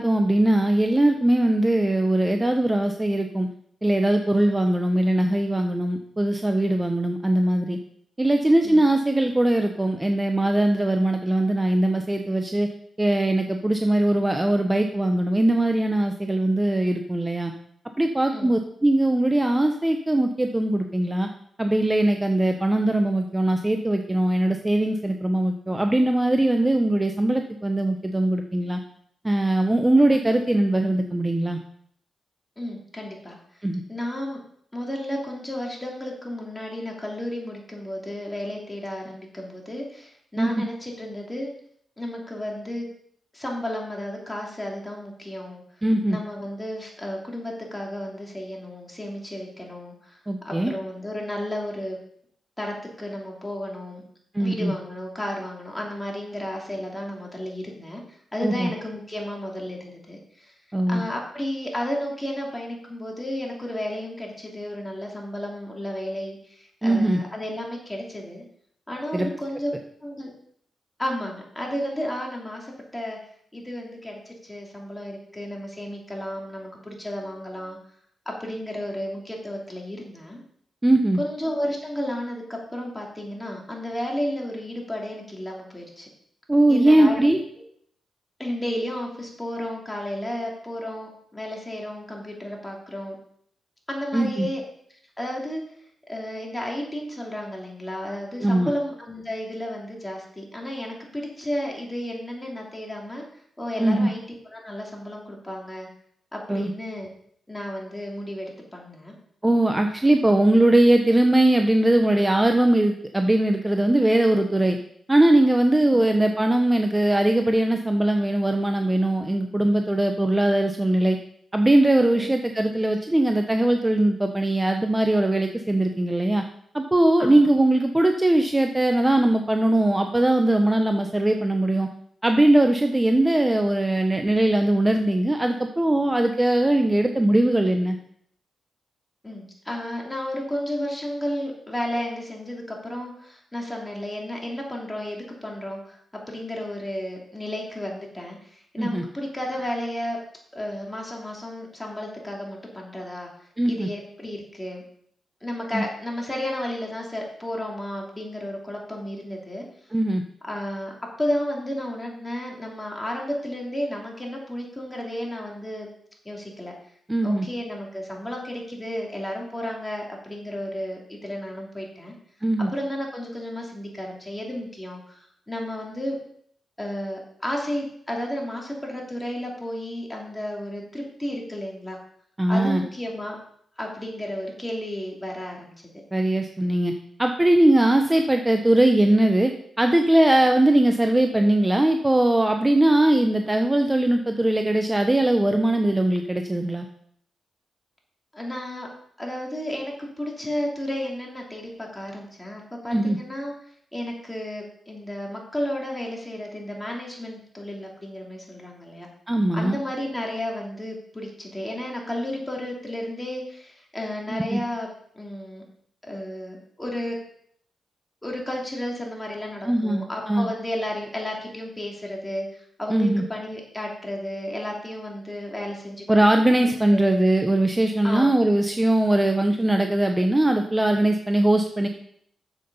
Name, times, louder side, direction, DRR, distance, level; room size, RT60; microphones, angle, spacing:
voice 1, 0.0-3.5 3.8-7.8 8.2-12.7 13.0-17.5 18.0-21.3 21.6-28.8 29.2-31.6 33.6-33.8 40.4-40.6 45.8-46.2 50.3-50.7 54.3-54.7 58.4-58.7 60.7-61.0 66.8-67.2 69.1-69.3 80.8-81.2 86.5-87.4 94.1-94.5 98.4-98.7 103.8-104.1 106.5-106.7 109.4-114.8 115.1-121.2 121.5-126.4 126.7-131.9 132.2-138.0 148.8-149.0 153.6-153.9 155.7-155.8 159.9-160.2 167.1-167.5 172.4-172.7 182.4-182.8 186.1-186.9 187.2-189.5 189.8-196.9 202.9-203.2 209.3-209.8 214.3-214.6 219.6-220.5 222.9-223.2 226.1-231.9, right 1 dB, 15° right, 5 dB, 0.8 m, -20 dB
voice 2, 32.6-33.4 33.9-34.4 34.7-41.5 42.0-42.9 43.3-45.6 46.1-50.2 50.4-52.0 52.6-54.0 54.4-58.0 58.3-60.5 60.9-68.4 68.9-69.7 70.0-70.3 71.0-73.2 73.5-77.8 78.2-80.4 81.2-86.1 86.7-87.4 88.4-93.2 93.9-94.6 95.2-95.6 96.1-103.2 103.6-105.9 106.3-107.1 107.5-109.1 115.9-116.0 122.1-122.3 127.2-127.5 139.2-146.0 146.3-150.2 150.5-153.3 153.7-154.8 155.4-159.6 160.4-160.9 161.2-165.9 166.2-166.7 167.2-172.1 172.7-176.2 176.8-182.0 182.5-183.4 183.8-185.7 198.3-198.9 199.2-203.5 203.9-209.1 209.5-214.9 215.1-215.6 216.0-217.2 218.2-226.0 226.6-227.2 228.0-228.3, left 1 dB, 15° left, -1 dB, 3.0 m, -32 dB
7.5 x 6.6 x 5.5 m, 0.67 s
cardioid pair, 60°, 0 cm